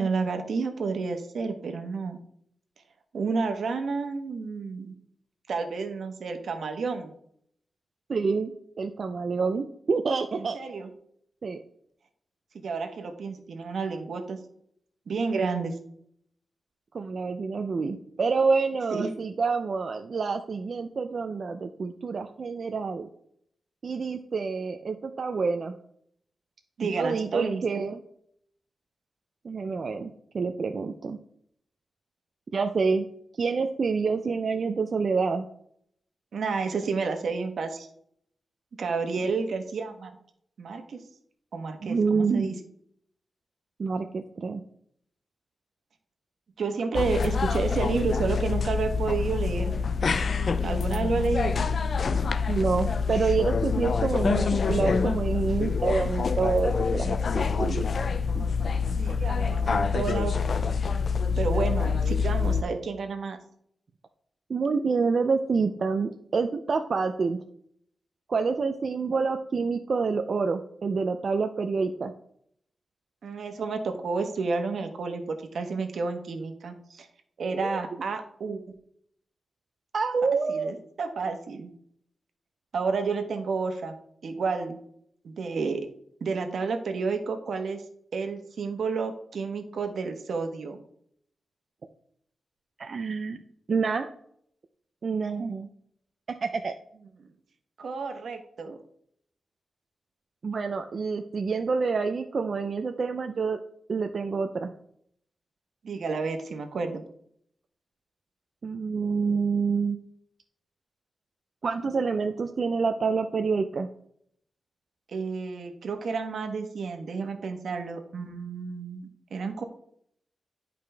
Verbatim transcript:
La lagartija podría ser, pero no. Una rana, mm, tal vez, no sé, el camaleón. Sí, el camaleón. ¿En serio? Sí. Sí, y ahora que lo pienso, tiene unas lenguotas bien grandes. Como la vecina Ruby. Pero bueno, Sí. sigamos. La siguiente ronda de cultura general. Y dice, esta está buena. Yo Dígala, digo estoy lista. que, déjeme ver, ¿qué le pregunto? Ya sé, ¿quién escribió Cien años de soledad? Nah, esa sí me la sé bien fácil. Gabriel García Márquez. Márquez o Márquez, ¿cómo se Mm, dice? Márquez, creo. Yo siempre escuché ese libro, solo que nunca lo he podido leer. ¿Alguna vez lo he leído? No, pero vieras que sí es como muy popular, como en Instagram y todo eso. Alright, thank you. Pero bueno, sigamos a ver quién gana más. Muy bien, bebecita. Esto está fácil. ¿Cuál es el símbolo químico del oro, el de la tabla periódica? Mm, Eso me tocó estudiarlo en el cole porque casi me quedo en química. Era A U. Fácil, está fácil. Ahora yo le tengo otra, igual, de, de la tabla periódica, ¿cuál es el símbolo químico del sodio? Na, na. Correcto. Bueno, y siguiéndole ahí como en ese tema, yo le tengo otra. Dígala a ver si me acuerdo. Mm, ¿Cuántos elementos tiene la tabla periódica? Eh, creo que eran más de cien, déjeme pensarlo. Mm, eran como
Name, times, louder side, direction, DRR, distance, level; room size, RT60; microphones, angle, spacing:
voice 1, 0.0-2.2 3.1-4.9 5.5-7.1 10.3-10.9 12.5-14.4 15.1-15.7 18.9-19.1 26.8-27.6 36.3-37.9 38.8-40.2 40.6-41.0 41.5-42.5 46.6-49.7 50.6-51.6 59.0-60.3 61.4-63.4 73.2-77.1 77.4-78.6 80.5-81.7 82.7-84.0 84.2-84.8 85.2-85.9 86.2-87.8 88.1-90.8 97.8-98.8 105.8-107.0 115.1-119.6, right 4 dB, 75° right, 6 dB, 1.2 m, -30 dB
voice 2, 8.1-8.5 8.8-10.6 11.4-11.6 16.9-23.1 23.8-25.7 26.8-28.0 29.4-30.1 30.3-31.2 32.5-33.1 33.4-35.5 41.9-42.6 43.8-44.6 52.5-58.5 64.5-67.4 68.3-72.1 77.5-77.8 79.9-80.7 92.8-93.4 93.7-94.1 95.0-95.7 96.3-96.7 100.4-103.6 103.9-104.7 108.6-110.0 111.6-113.9, right 4 dB, 55° right, 6 dB, 0.5 m, -27 dB
sound 1, 46.9-62.6, left 5 dB, 55° left, 0.4 m, -26 dB
11.0 x 5.0 x 3.4 m, 0.67 s
wide cardioid pair, 125°, 0 cm